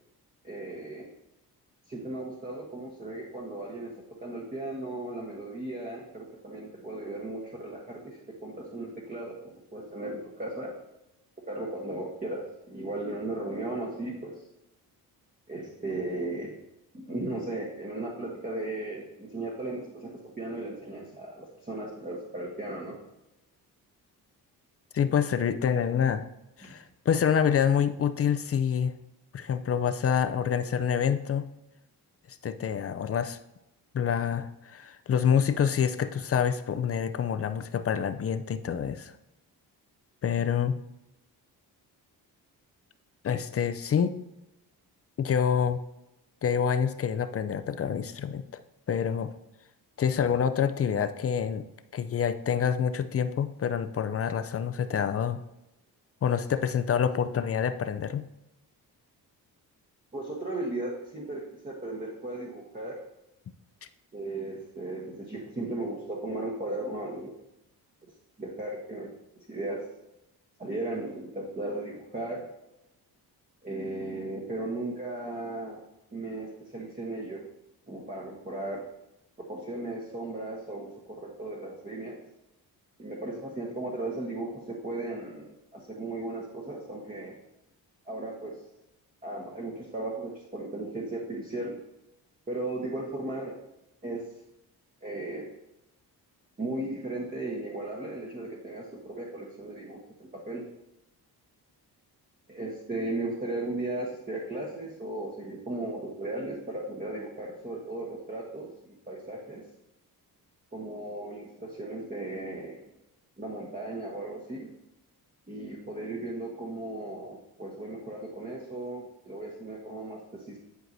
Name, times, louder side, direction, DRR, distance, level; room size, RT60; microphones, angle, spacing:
voice 1, 0.4-1.1 1.9-10.7 11.5-14.4 15.5-16.5 16.9-23.0 26.6-26.7 60.1-63.0 64.1-67.4 68.4-69.1 69.5-69.8 70.6-72.4 73.6-75.8 76.1-77.4 77.9-78.8 79.5-82.2 83.0-87.4 88.0-88.6 89.2-91.8 92.5-93.6 94.0-94.2 95.0-95.5 96.6-100.0 100.3-100.7 102.5-109.6 110.7-112.8 113.4-114.7 115.5-120.6, right 2 dB, 20° right, -3 dB, 1.1 m, -36 dB
voice 2, 24.9-26.3 26.6-28.9 29.3-31.4 32.3-33.4 33.9-39.1 40.2-40.8 43.2-44.2 45.2-45.8 46.4-48.4 48.9-49.3 50.0-51.6 51.9-55.4 56.2-58.2, left 8 dB, 40° left, 11 dB, 0.4 m, -27 dB
10.5 x 4.7 x 2.6 m, 0.90 s
cardioid pair, 95°, 39 cm